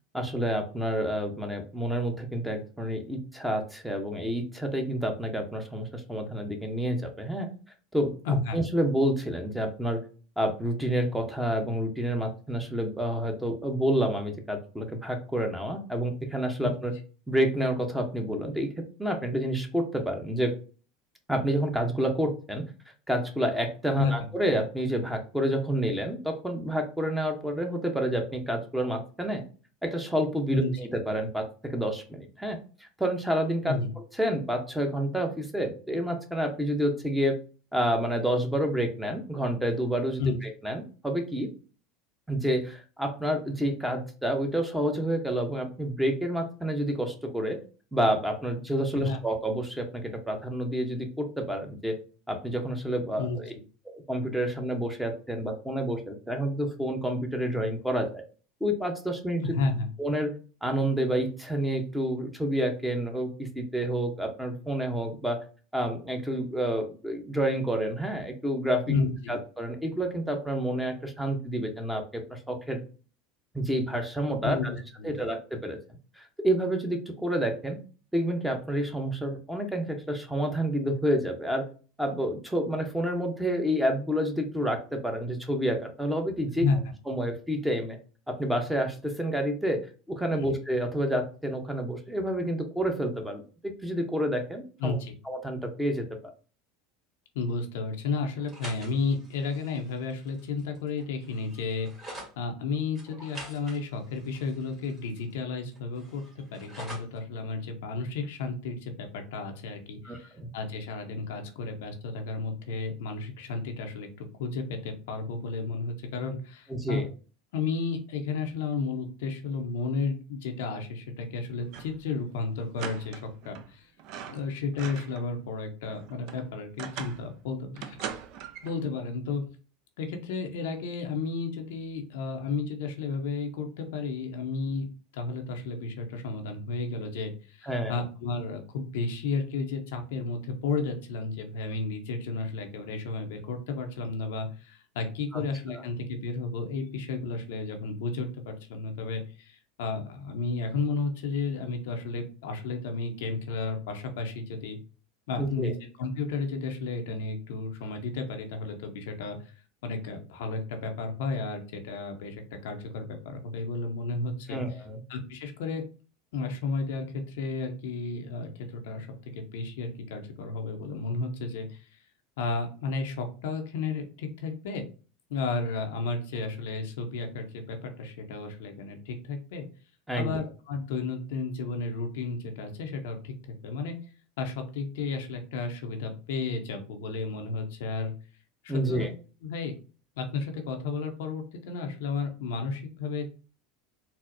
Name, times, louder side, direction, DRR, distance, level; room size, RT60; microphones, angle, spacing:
voice 1, 0.1-7.5 7.9-10.0 10.4-16.9 17.3-20.6 21.3-22.7 23.1-29.4 29.8-37.4 37.7-41.5 42.3-47.6 47.9-51.9 52.3-53.5 53.9-58.2 58.6-59.5 60.0-60.3 60.6-65.4 65.7-68.9 69.3-72.8 73.5-74.7 75.0-75.8 76.2-77.8 78.1-81.6 82.0-86.7 87.1-88.0 88.3-95.0 95.3-96.3 110.0-110.5 116.7-117.1 137.6-138.0 145.3-145.8 155.4-155.7 164.5-165.0 180.1-180.4 188.7-189.1, equal, 5° right, 4 dB, 0.7 m, -29 dB
voice 2, 8.3-8.6 16.6-16.8 24.0-24.3 30.5-30.7 33.7-33.9 40.2-40.4 48.9-49.2 53.2-53.4 59.4-59.9 68.9-69.3 74.4-75.1 86.6-86.8 90.4-90.5 94.8-95.1 97.3-117.0 117.5-123.9 124.3-128.1 128.6-129.4 130.0-134.9 135.1-154.8 155.3-159.5 159.8-164.8 165.1-165.8 166.3-169.1 169.3-171.9 172.4-174.8 175.3-179.6 180.2-183.3 183.6-184.0 184.4-188.1 188.6-189.1 189.4-189.7 190.2-193.3, left 4 dB, 75° left, 5 dB, 0.5 m, -32 dB
sound 1, 98.4-102.3 103.0-105.3 105.6-107.2, right 1 dB, 25° right, 1.6 m, -46 dB
sound 2, 121.6-122.0 122.3-122.4 122.8-123.7 124.0-125.3 125.6-127.3 127.8-128.8, right 8 dB, 60° right, 0.4 m, -40 dB
4.0 x 2.0 x 2.6 m, 0.37 s
hypercardioid pair, 90°, 0 cm